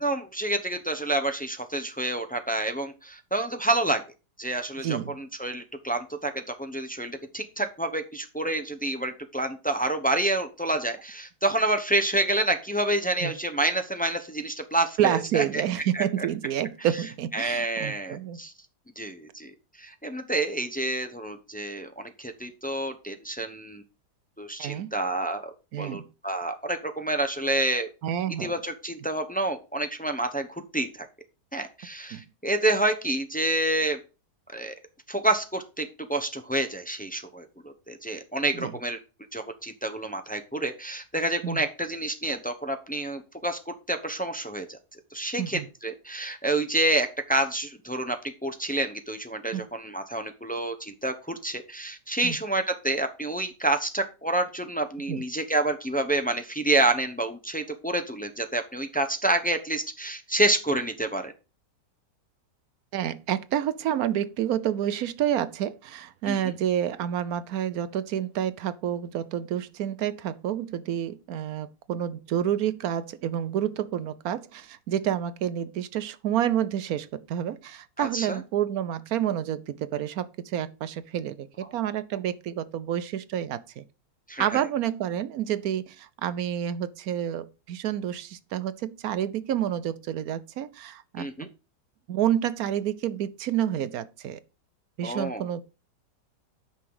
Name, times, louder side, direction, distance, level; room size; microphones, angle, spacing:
voice 1, 0.0-4.0 4.4-15.4 15.9-16.0 17.3-18.5 19.0-19.5 19.8-23.8 24.4-27.9 28.4-31.1 31.5-34.0 34.5-34.8 35.1-39.0 39.3-44.8 45.1-61.3 66.2-66.4 78.0-78.4 84.3-84.6 91.2-91.5 95.0-95.4, right 2 dB, 10° left, 0.4 m, -28 dB
voice 2, 4.8-5.2 13.2-13.3 15.0-18.4 24.6-24.9 25.7-26.1 28.0-28.5 32.1-32.2 38.5-38.7 41.4-41.6 45.4-45.7 49.5-49.6 52.2-52.4 55.1-55.2 62.9-83.8 84.4-91.5 92.1-94.4 95.0-95.6, right 10 dB, 65° right, 1.0 m, -29 dB
9.5 x 5.8 x 4.8 m
omnidirectional pair, 1.9 m